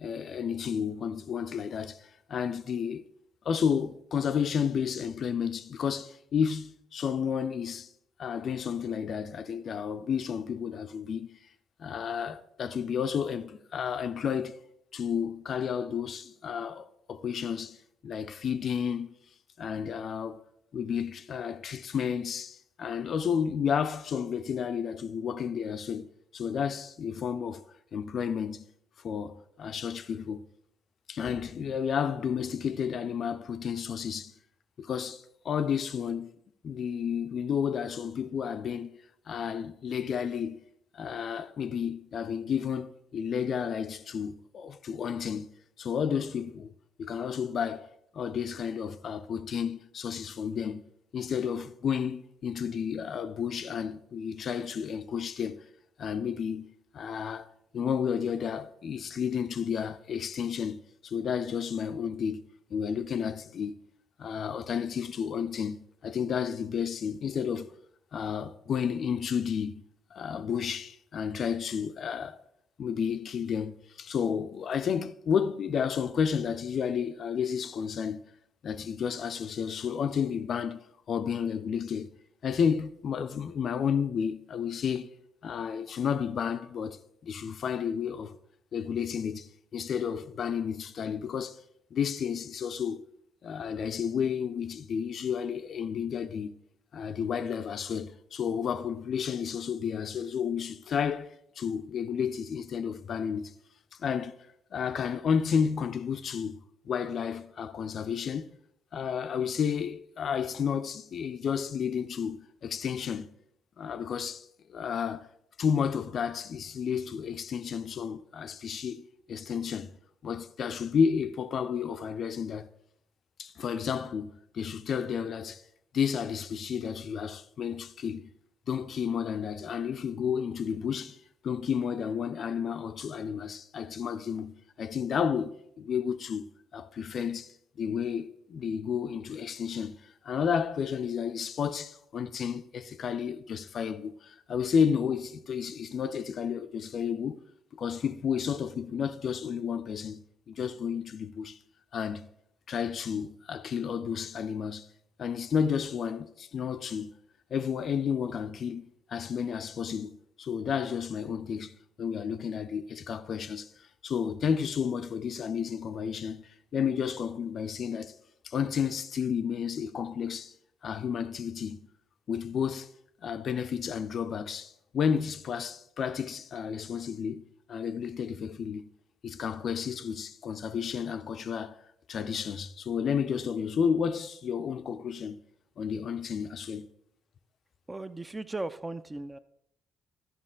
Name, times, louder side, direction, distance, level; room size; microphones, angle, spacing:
voice 1, 0.0-3.0 3.4-7.9 8.2-11.4 11.8-14.5 14.9-17.8 18.0-19.1 19.6-20.4 20.7-27.6 27.9-28.7 29.0-30.4 31.1-34.3 34.8-36.3 36.6-39.0 39.3-40.6 40.9-46.7 47.0-47.9 48.1-50.8 51.1-55.6 56.0-57.5 57.7-63.8 64.2-67.7 68.1-69.8 70.1-72.4 72.8-78.2 78.6-82.1 82.4-85.1 85.4-88.3 88.7-91.6 91.9-93.0 93.4-96.5 96.9-103.5 104.0-104.5 104.7-108.6 108.9-113.3 113.8-115.3 115.6-119.9 120.2-122.7 123.4-125.6 125.9-128.3 128.7-131.2 131.4-136.5 136.7-147.4 147.8-151.6 151.9-152.3 152.7-154.9 155.2-157.1 157.5-168.1 168.4-170.5 170.8-171.8 172.3-172.9 173.2-178.9 179.2-181.8 182.1-185.4 185.8-186.9, left 7 dB, 50° left, 0.4 m, -31 dB
voice 2, 187.9-189.4, right 2 dB, 20° right, 0.5 m, -37 dB
12.5 x 5.5 x 3.7 m
figure-of-eight pair, 45°, 0 cm